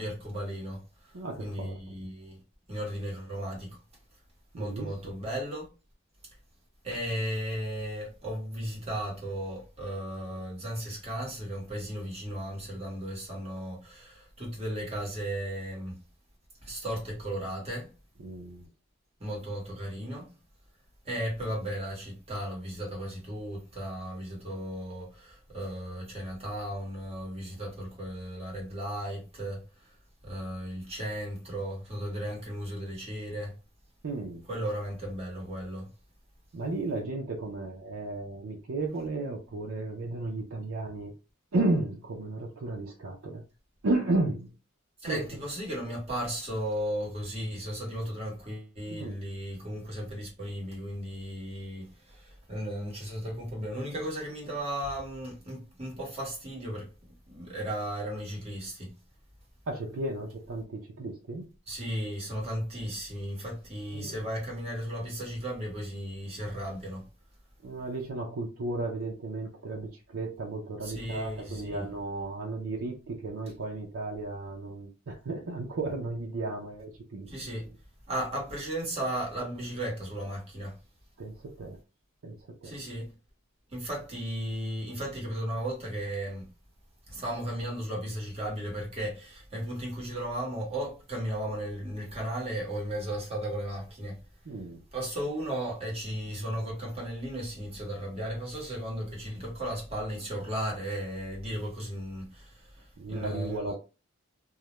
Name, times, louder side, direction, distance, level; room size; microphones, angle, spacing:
voice 1, 0.0-1.1 1.4-2.4 2.7-3.8 4.6-5.7 6.8-16.0 16.6-17.9 19.2-20.4 21.0-29.9 30.2-33.5 34.5-35.9 45.0-56.9 57.3-58.9 61.7-67.1 70.8-71.9 77.3-77.7 78.1-80.8 82.6-83.1 83.7-86.5 87.1-94.2 94.9-103.8, equal, 30° right, 1.0 m, -35 dB
voice 2, 1.1-1.8 4.5-5.2 18.2-18.7 34.0-34.4 36.5-41.1 41.5-43.4 43.8-44.6 45.1-45.4 48.9-49.2 59.7-61.5 63.9-64.1 67.6-77.3 77.6-77.7 81.2-81.8 82.2-82.8 94.5-94.8 103.0-103.8, right 2 dB, 75° right, 0.5 m, -34 dB
2.3 x 2.1 x 2.9 m
head